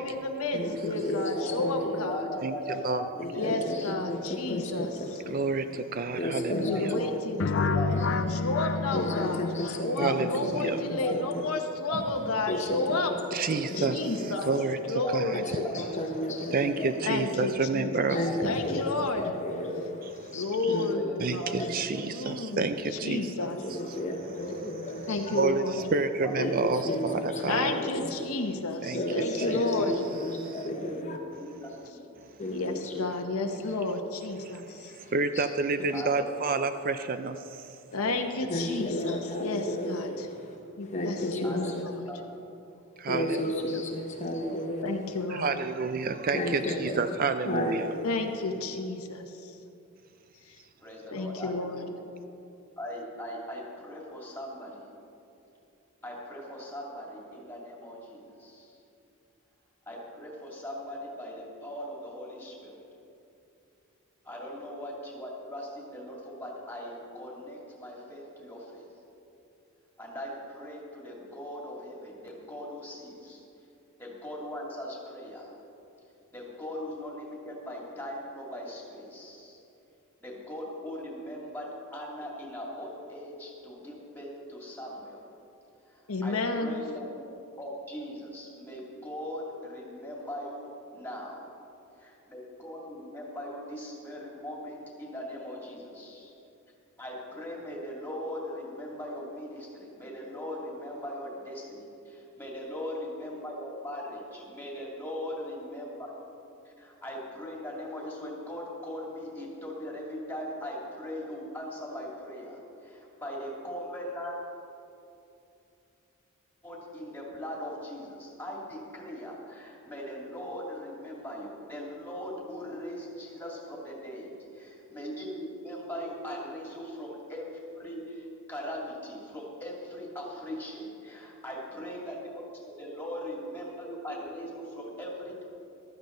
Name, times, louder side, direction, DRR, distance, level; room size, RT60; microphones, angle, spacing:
voice 1, 0.0-2.3 3.3-5.2 6.5-13.1 13.7-14.5 14.9-16.0 17.0-18.2 18.4-19.4 20.3-21.6 22.0-23.6 25.1-25.8 27.5-30.1 32.5-34.9 37.9-40.3 40.8-42.1 44.8-45.6 48.0-49.6 50.5-50.6 51.1-51.9 86.1-86.8, left 3 dB, 80° left, 4 dB, 1.0 m, -32 dB
voice 2, 0.5-2.1 3.2-5.4 6.1-7.0 7.4-7.5 8.9-11.4 11.9-12.0 12.5-13.2 13.5-14.3 15.3-17.4 18.1-21.0 21.3-21.7 23.4-25.4 26.4-28.2 28.9-31.2 32.4-32.9 33.6-33.7 35.0-35.5 35.9-36.0 38.5-40.6 40.9-41.8 43.1-44.8 46.3-47.1 47.5-48.1, left 1 dB, 35° left, 2 dB, 1.1 m, -33 dB
voice 3, 1.2-4.0 6.1-7.9 10.5-11.4 11.9-12.0 14.4-14.7 15.0-15.7 17.8-18.7 20.9-22.0 25.8-25.9 30.7-32.2 35.9-36.5 41.4-42.2 44.1-44.7 50.8-52.0 52.8-54.9 56.0-58.7 59.9-62.8 64.2-68.9 70.0-73.4 74.0-75.5 76.3-79.6 80.2-85.2 85.9-91.5 92.3-96.2 97.0-106.1 106.6-114.4 116.6-130.8 131.4-135.4, equal, 10° left, -3 dB, 2.5 m, -40 dB
voice 4, 2.4-3.1 5.3-6.9 10.0-10.8 13.3-15.6 16.5-18.2 18.4-18.6 20.6-20.7 21.2-23.3 23.9-24.0 24.6-27.7 28.8-29.6 30.4-30.7 34.4-37.4 43.0-43.4 45.3-47.9, right 4 dB, 40° right, 10 dB, 0.4 m, -30 dB
sound 1, 7.4-10.3, left 4 dB, 55° left, 0.4 m, -29 dB
15.0 x 13.0 x 3.8 m, 2.7 s
head